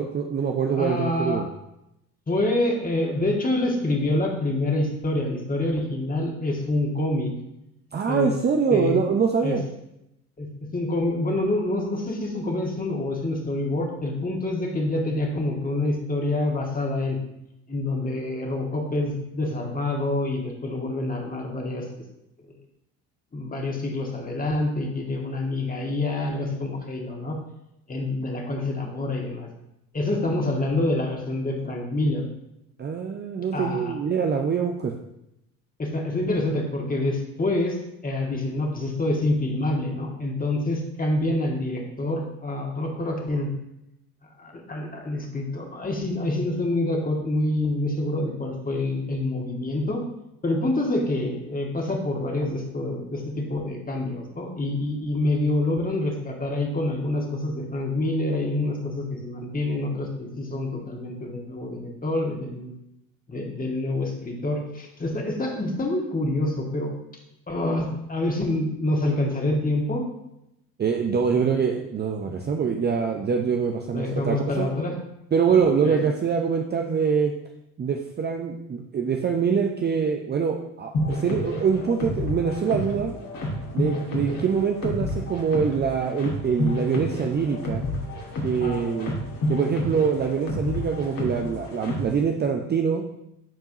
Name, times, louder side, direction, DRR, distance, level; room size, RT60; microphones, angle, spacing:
voice 1, 0.0-1.5 7.9-9.6 32.8-34.9 70.8-74.7 75.3-77.3 77.8-83.1 83.7-87.8 88.4-89.1 89.5-93.0, right 6 dB, 20° right, 3 dB, 0.7 m, -24 dB
voice 2, 0.7-1.4 2.3-7.3 8.1-8.3 8.7-9.0 9.4-9.6 10.4-10.5 10.7-17.2 17.7-22.0 23.3-27.4 27.9-29.5 29.9-32.2 33.5-34.0 35.8-43.5 44.4-50.0 50.4-62.7 63.3-66.9 67.5-70.1 73.9-75.0 75.5-76.0 88.6-88.9, left 2 dB, 20° left, 0 dB, 2.0 m, -27 dB
sound 1, 80.9-92.2, left 1 dB, 45° left, 2.4 m, -30 dB
13.5 x 4.6 x 2.9 m, 0.84 s
hypercardioid pair, 65°, 45 cm